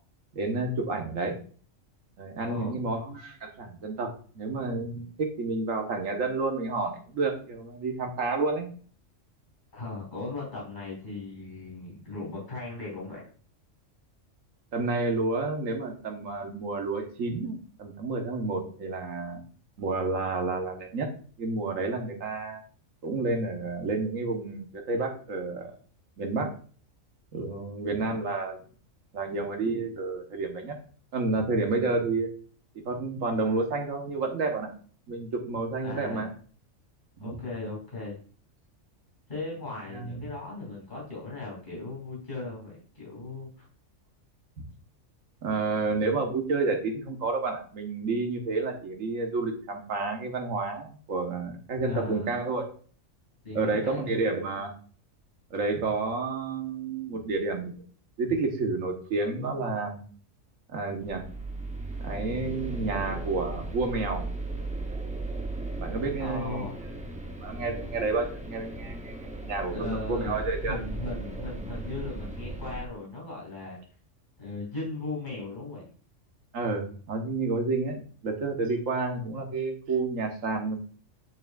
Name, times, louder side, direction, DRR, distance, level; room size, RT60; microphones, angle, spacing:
voice 1, 0.3-1.4 2.2-4.1 4.3-8.7 14.7-19.4 19.8-21.1 21.4-22.6 23.0-25.7 26.2-26.5 27.3-28.6 29.1-30.8 31.1-32.3 32.8-34.7 35.1-36.3 37.2-37.4 39.9-40.3 45.4-52.7 53.5-54.7 55.5-57.7 58.2-60.0 60.7-61.2 62.0-64.2 65.8-66.7 67.4-70.8 76.5-80.8, right 3 dB, 80° right, 3 dB, 1.5 m, -30 dB
voice 2, 2.4-2.7 9.7-13.2 35.8-36.3 37.2-38.2 39.3-43.5 51.8-52.3 53.4-54.2 66.2-66.7 69.7-73.8 74.4-75.8, left 2 dB, 35° left, -3 dB, 3.1 m, -37 dB
sound 1, 61.0-72.8, right 2 dB, 10° right, 0.5 m, -36 dB
6.8 x 6.3 x 2.4 m, 0.42 s
omnidirectional pair, 1.4 m